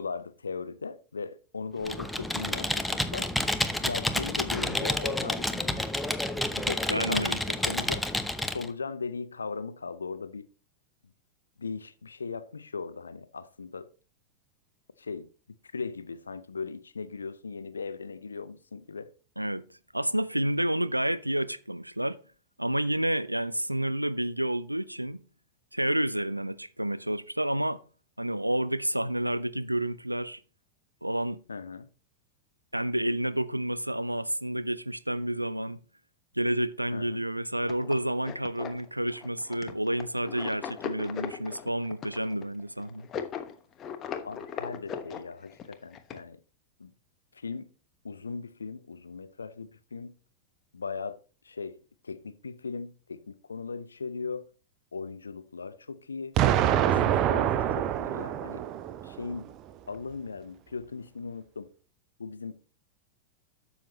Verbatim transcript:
vardı teoride ve onu da solucan deneyi kavramı kaldı. Orada bir değişik bir şey yapmış ya orada, hani aslında şey bir küre gibi, sanki böyle içine giriyorsun, yeni bir evrene giriyormuşsun gibi. Evet. Aslında filmde onu gayet iyi açıklamışlar. Ama yine yani sınırlı bilgi olduğu için teori üzerinden açıklamaya çalışmışlar ama hani oradaki sahnelerdeki görüntüler falan, hı hı, kendi eline dokunması ama aslında geçmişten bir zaman, gelecekten, hı hı, geliyor vesaire. Orada zaman kavramının karışması, olayın sadece gerçekleri karışması falan muhteşem bir sahne. Abi de şey ya, hakikaten yani film uzun bir film, uzun metrajlı bir film, bayağı şey teknik bir film, teknik konular içeriyor, oyunculuklar çok iyi. Şey, Allah'ım yani pilotun ismini unuttum. Bu bizim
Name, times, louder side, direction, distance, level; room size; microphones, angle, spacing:
voice 1, 0.0-3.3 3.8-5.9 6.5-8.1 8.4-10.5 11.6-13.9 15.0-15.3 15.7-19.1 31.5-31.9 36.9-37.2 44.2-46.4 46.8-46.9 47.3-47.7 48.0-50.1 50.7-51.2 51.4-51.8 52.0-54.5 54.9-58.7 59.0-59.5 59.9-61.7 62.2-62.6, left 4 dB, 75° left, 0.6 m, -38 dB
Computer keyboard, 1.8-8.7, left 1 dB, 5° left, 0.8 m, -30 dB
voice 2, 6.9-7.4 19.4-19.6 19.9-22.2 22.6-25.2 25.7-27.8 28.2-30.4 31.0-31.4 32.7-35.8 36.3-43.1, right 1 dB, 85° right, 0.4 m, -29 dB
sound 1, 37.7-46.2, left 7 dB, 30° left, 1.1 m, -38 dB
Explosion, 56.4-59.3, right 11 dB, 35° right, 0.7 m, -25 dB
12.0 x 7.2 x 3.0 m
figure-of-eight pair, 90°, 0 cm